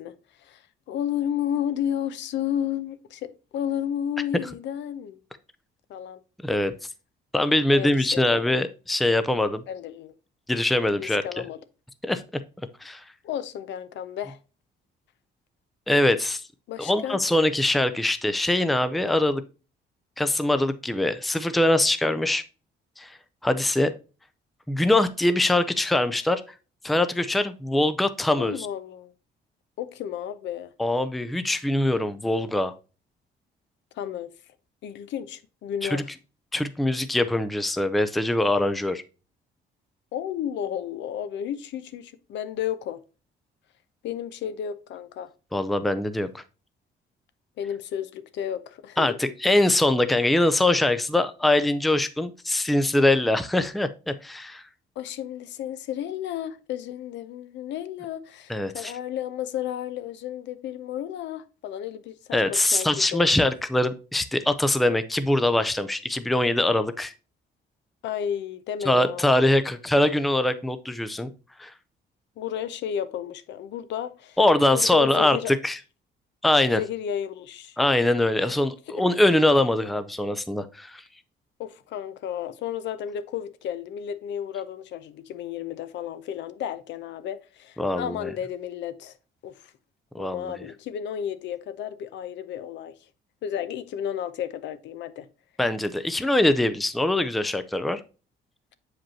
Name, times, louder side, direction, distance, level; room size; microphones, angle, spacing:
voice 1, 0.0-5.2 5.9-6.2 7.7-8.4 9.7-10.1 11.0-11.6 13.2-14.4 16.7-17.2 28.4-29.1 29.8-30.7 33.9-34.3 34.8-36.0 40.1-43.0 44.0-45.3 47.6-49.2 55.0-63.3 68.0-69.5 72.4-74.4 74.7-75.5 76.7-77.8 78.9-79.1 81.6-89.2 89.4-89.7 90.2-92.9 93.4-95.3, left 9 dB, 75° left, 0.7 m, -32 dB
voice 2, 7.3-9.6 10.5-11.2 12.0-12.2 12.8-13.0 15.9-16.4 16.8-19.4 20.2-22.4 23.0-23.2 23.4-23.9 24.7-26.4 26.8-28.6 30.8-32.7 35.8-36.0 36.5-39.0 45.5-46.4 49.0-54.6 58.5-58.9 62.3-67.1 68.9-71.3 71.6-71.7 74.4-75.8 76.4-76.8 77.8-81.0 87.8-88.3 90.1-90.5 95.6-98.0, left 1 dB, ahead, 0.4 m, -23 dB
7.4 x 5.1 x 2.7 m
cardioid pair, 150°, 19 cm